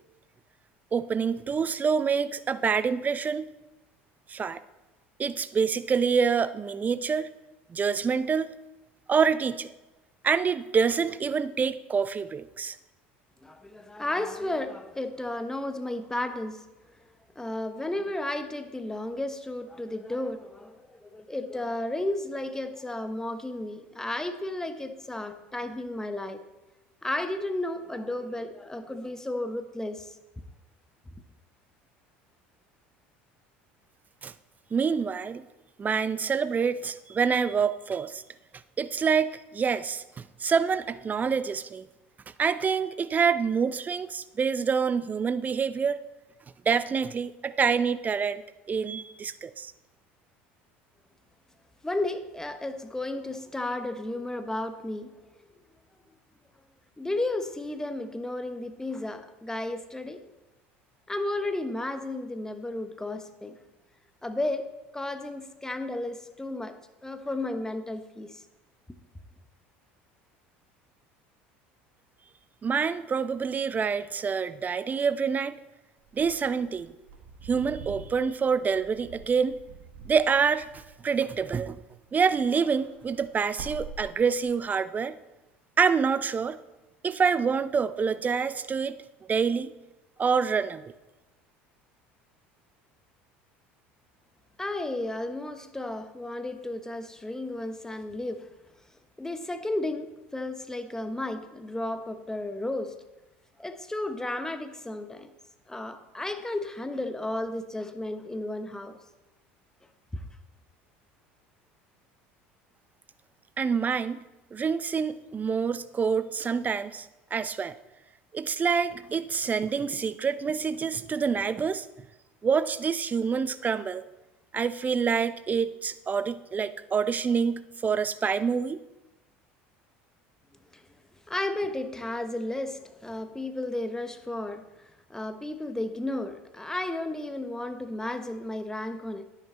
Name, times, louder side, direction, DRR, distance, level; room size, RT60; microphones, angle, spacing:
voice 1, 0.9-3.5 4.3-4.6 5.2-7.3 7.7-8.6 9.1-9.7 10.2-12.8 34.2-34.3 34.7-35.4 35.8-38.2 38.8-41.9 42.4-46.0 46.7-48.4 48.7-49.7 72.6-75.6 76.1-76.9 77.4-79.6 80.1-81.8 82.1-85.2 85.8-86.6 87.0-89.0 89.3-89.7 90.2-90.9 113.6-114.2 114.5-117.8 118.3-121.9 122.4-124.0 124.5-128.8, right 6 dB, 30° right, 15 dB, 0.6 m, -27 dB
voice 2, 13.4-16.6 17.4-26.4 27.0-30.2 51.8-55.1 57.0-60.2 61.1-63.6 64.2-68.4 94.6-98.5 99.2-103.0 103.6-105.3 105.7-109.0 110.1-110.2 130.7-130.8 131.3-134.7 135.1-139.2, left 1 dB, 10° left, 9 dB, 1.1 m, -33 dB
Wind / Car, 76.1-81.9 82.2-84.7, right 4 dB, 70° right, 1.9 m, -46 dB
10.5 x 9.7 x 4.2 m, 1.1 s
hypercardioid pair, 75°, 6 cm